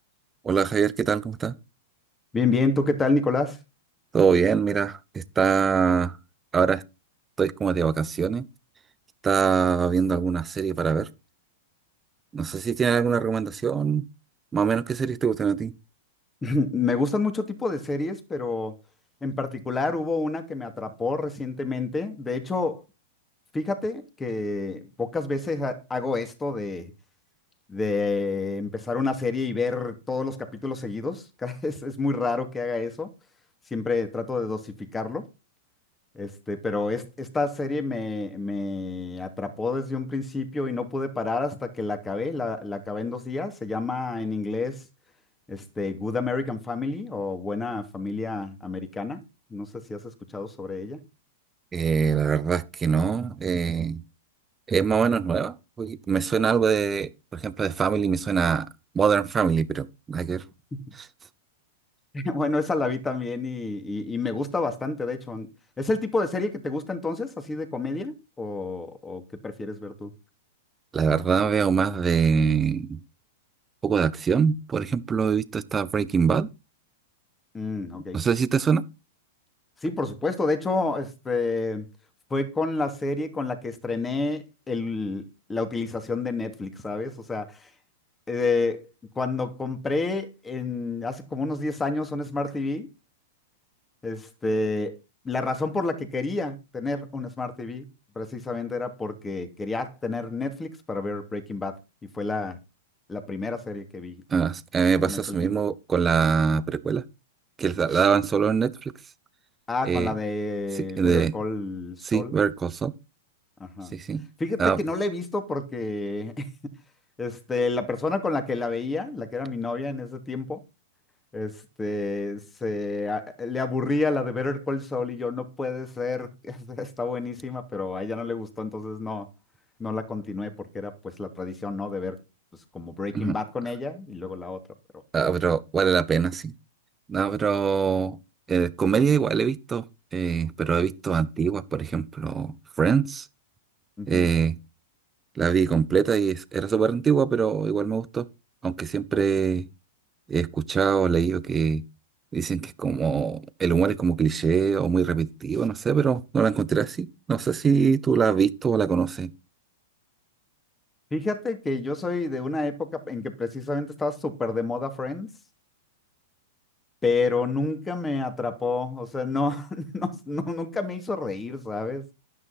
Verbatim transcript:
Hola Javier, ¿qué tal? ¿Cómo estás? Bien, bien, ¿tú qué tal, Nicolás? Todo bien, mira, está... ahora estoy como de vacaciones, está viendo alguna serie para ver. No sé si tienes alguna recomendación, más o menos qué series te gustan a ti. Me gustan mucho tipo de series, pero en particular hubo una que me atrapó recientemente. De hecho, fíjate que pocas veces ha- hago esto de, de empezar una serie y ver todos los capítulos seguidos. Cada vez es muy raro que haga eso. Siempre trato de dosificarlo. Este, pero es- esta serie me, me atrapó desde un principio y no pude parar hasta que la acabé. La, la acabé en dos días. Se llama en inglés este, Good American Family o Buena Familia Americana. No sé si has escuchado sobre ella. Eh, la verdad es que no, eh, es más o menos nueva, porque me suena algo de, por ejemplo, de Family, me suena Modern Family, pero nada que ver. Bueno, esa la vi también y, y- y me gusta bastante, de hecho. ¿Es el tipo de serie que te gusta entonces, así de comedia? ¿O, o qué prefieres ver tú? La verdad veo más de un poco de acción, por ejemplo, he visto esta Breaking Bad, Mm, ok. no sé si te suena. Sí, por supuesto. De hecho, este fue con la serie con la que estrené el- la utilización de Netflix, ¿sabes? O sea, eh, cuando compré en, hace como unos diez años un Smart T V, este, la razón por la que quería tener un Smart T V precisamente era porque quería tener Netflix para ver Breaking Bad y fue la, la primera serie que vi Ah, a mí me en pasó ese eso sentido. mismo con la precuela, que la, la daban solo en Netflix. Ah, con la Eh, sí, de Better de, Call sí, Saul. Better Call Saul. Ajá. Sí, sí. Fíjate Ah, que no la he visto porque este, la persona con la que la veía, la que era mi novia en ese tiempo, este, se, a- le aburría la de Better Call Saul y yo no puede ser, está buenísima, pero a ella no le gustó, entonces no, no la continué porque era pues la tradición, ¿no? De ver pues como Breaking ujú. Bad con ella y luego la otra, pero Ah, pero vale la pena, sí. No, pero eh, comedia igual he visto, eh, pero he visto antiguas, por ejemplo, Friends. ujú. eh, la vi completa y es- era súper antigua, pero igual me gustó. Aunque siempre he escuchado, leído que dicen que es como, el humor es como cliché o muy repetitivo, no sé, pero no la encontré así. No sé si tú la has visto o la conoces. Fíjate que yo soy de una época en que precisamente estaba súper de moda Friends. Pero nunca me atrapó, o sea, no, no, no, nunca me hizo reír, ¿sabes?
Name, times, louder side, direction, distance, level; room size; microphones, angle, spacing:
voice 1, 0.4-1.5 4.1-6.2 6.5-6.8 7.4-8.4 9.2-11.1 12.3-14.1 14.5-15.7 51.7-54.0 54.7-58.7 58.9-60.4 70.9-73.0 73.8-76.5 78.1-78.8 104.3-107.0 107.6-108.9 109.9-110.1 110.7-111.3 112.0-112.9 113.9-114.3 114.6-114.8 133.1-133.4 135.1-136.5 137.1-138.2 138.5-139.8 140.1-143.3 144.1-144.6 145.4-148.3 148.6-149.7 150.3-151.8 152.3-159.3, right 6 dB, 20° right, 0.9 m, -23 dB
voice 2, 2.3-3.6 16.4-18.8 19.2-22.8 23.5-26.9 27.7-33.1 33.7-35.2 36.1-44.8 45.5-49.2 49.5-51.0 62.1-65.5 65.8-70.1 77.5-78.2 79.8-81.9 82.3-87.7 88.3-88.9 89.2-92.9 94.0-95.0 95.2-97.9 98.2-101.8 102.1-102.6 103.1-104.2 105.0-105.5 109.7-112.3 113.6-113.9 114.4-116.5 117.2-120.6 121.3-129.3 129.8-132.2 132.7-134.6 144.0-144.3 161.1-165.3 167.0-172.0, left 3 dB, 15° left, 2.7 m, -29 dB
11.0 x 9.7 x 4.3 m
hypercardioid pair, 125°, 0 cm